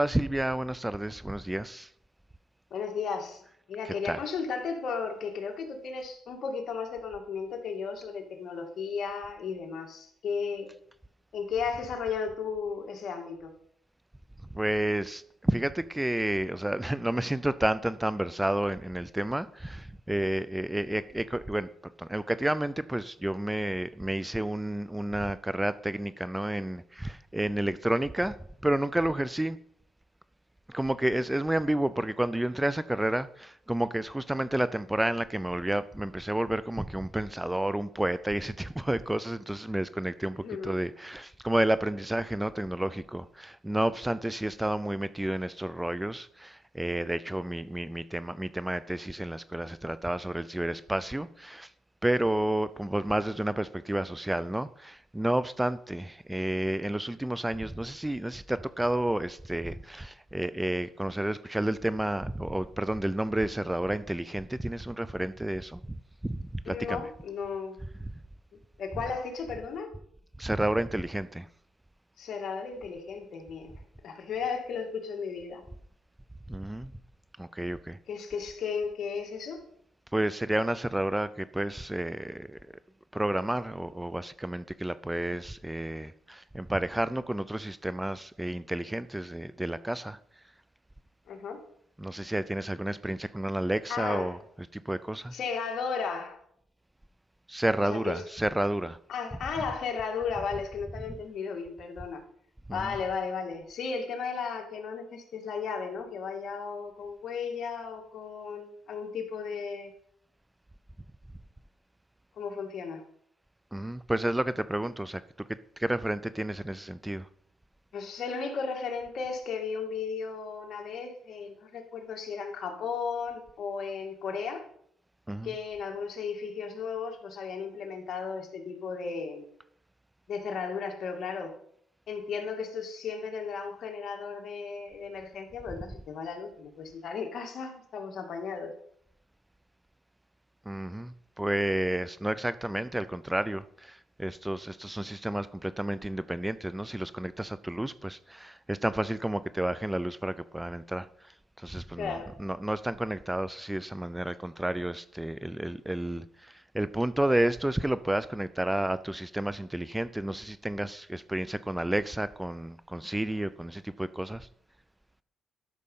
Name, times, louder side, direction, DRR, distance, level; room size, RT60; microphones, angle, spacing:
voice 1, 0.0-1.9 3.8-4.2 14.5-21.7 22.0-28.4 28.6-29.6 30.7-51.7 52.0-65.8 66.2-67.0 70.4-71.5 76.5-76.9 77.4-78.0 80.1-82.6 83.1-90.2 92.0-94.4 94.7-95.3 97.5-99.0 102.7-102.9 113.7-115.2 115.5-117.3 125.3-125.5 140.7-164.5, right 1 dB, 10° right, 16 dB, 0.4 m, -31 dB
voice 2, 2.7-10.7 11.3-13.5 40.4-40.8 66.7-67.8 68.8-69.9 72.2-73.7 74.0-75.6 78.1-79.6 91.3-91.6 93.9-94.3 95.3-96.4 97.9-98.2 99.1-102.2 102.7-109.9 112.4-113.0 117.9-124.7 125.4-129.5 130.3-131.5 132.1-138.7 152.0-152.3, left 5 dB, 60° left, 4 dB, 2.1 m, -35 dB
12.5 x 6.4 x 5.5 m, 0.68 s
cardioid pair, 90°, 0 cm